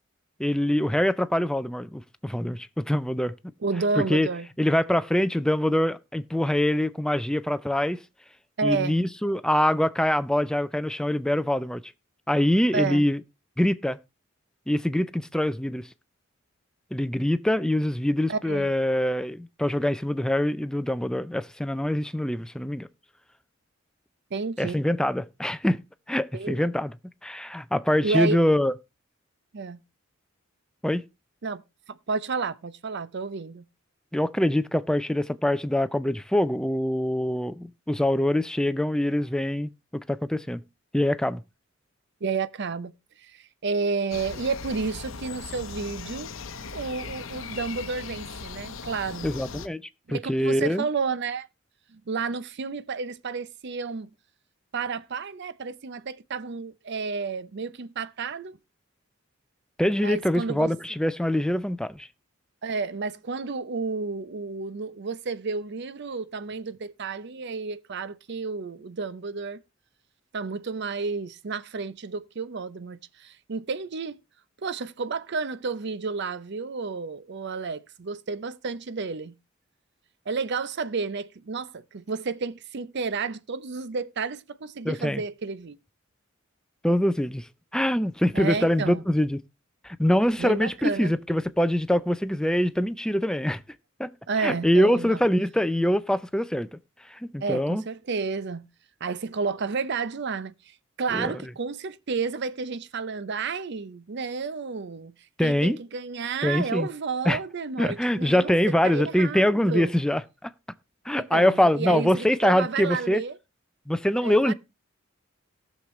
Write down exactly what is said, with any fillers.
ele, o Harry atrapalha o Voldemort, o, o Voldemort, o Dumbledore. O Dumbledore. Porque ele vai pra frente, o Dumbledore empurra ele com magia pra trás, é. e nisso a água cai, a bola de água cai no chão e libera o Voldemort. Aí é. ele grita, e esse grito que destrói os vidros. Ele grita e usa os vidros é. é, pra jogar em cima do Harry e do Dumbledore. Essa cena não existe no livro, se eu não me engano. Entendi. Essa é inventada. Essa é inventada. A partir aí... do... É. Oi? Não, pode falar, pode falar, tô ouvindo. Eu acredito que a partir dessa parte da Cobra de Fogo, o... os aurores chegam e eles veem o que tá acontecendo. E aí acaba. E aí acaba. É... E é por isso que no seu vídeo o, o Dumbledore vence, né? Claro. Exatamente. Porque... porque como você falou, né? Lá no filme eles pareciam par a par, né? Pareciam até que estavam é, meio que empatados. Até diria mas que talvez que o Voldemort você... tivesse uma ligeira vantagem. É, mas quando o, o, no, você vê o livro, o tamanho do detalhe, aí é claro que o, o Dumbledore está muito mais na frente do que o Voldemort. Entendi. Poxa, ficou bacana o teu vídeo lá, viu, o, o Alex? Gostei bastante dele. É legal saber, né? Que, nossa, que você tem que se inteirar de todos os detalhes para conseguir Eu fazer tenho. aquele vídeo. Todos os vídeos. Tem que ter é, detalhe então. em todos os vídeos. Não necessariamente precisa, porque você pode editar o que você quiser e editar mentira também. É, eu é, sou detalhista e eu faço as coisas certas. Então... É, com certeza. Aí você coloca a verdade lá, né? Claro que com certeza vai ter gente falando, ai, não, tem, tem que ganhar tem, é o Voldemort. Já tem vários, já tem, tem alguns desses já. Aí eu falo, e não, aí você está errado porque você, você não leu o livro.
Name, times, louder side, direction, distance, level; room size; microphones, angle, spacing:
voice 1, 0.4-3.3 4.0-4.3 4.6-8.0 8.6-11.8 12.3-13.2 13.6-14.0 14.7-15.9 16.9-22.9 24.6-25.8 26.1-26.9 27.2-28.7 30.8-31.0 34.1-40.6 40.9-41.4 49.2-49.8 50.1-50.9 59.8-62.1 84.8-85.2 86.8-87.5 87.7-89.4 89.8-93.6 94.0-94.1 94.4-96.7 97.1-97.8 101.1-101.3 105.4-105.8 106.4-106.9 107.3-107.4 107.8-110.5 111.1-113.2 113.9-114.5, left 1 dB, 5° left, 0.4 m, -24 dB
voice 2, 3.6-4.5 8.6-9.0 12.7-13.1 18.3-18.7 24.3-24.8 26.3-26.7 28.0-28.4 29.5-29.8 31.4-31.6 31.9-33.6 42.2-42.9 43.2-46.3 46.7-49.3 50.1-51.5 51.9-54.1 54.7-58.6 60.0-60.7 62.6-69.6 70.3-74.2 74.6-79.3 80.3-85.8 88.3-89.0 90.4-91.1 94.3-95.2 97.4-98.7 99.0-100.5 101.0-105.1 105.4-109.9 111.1-113.4 114.2-114.5, right 4 dB, 60° right, 0.6 m, -31 dB
sound 1, 44.1-49.7, left 5 dB, 75° left, 0.8 m, -38 dB
18.5 x 6.5 x 3.1 m
head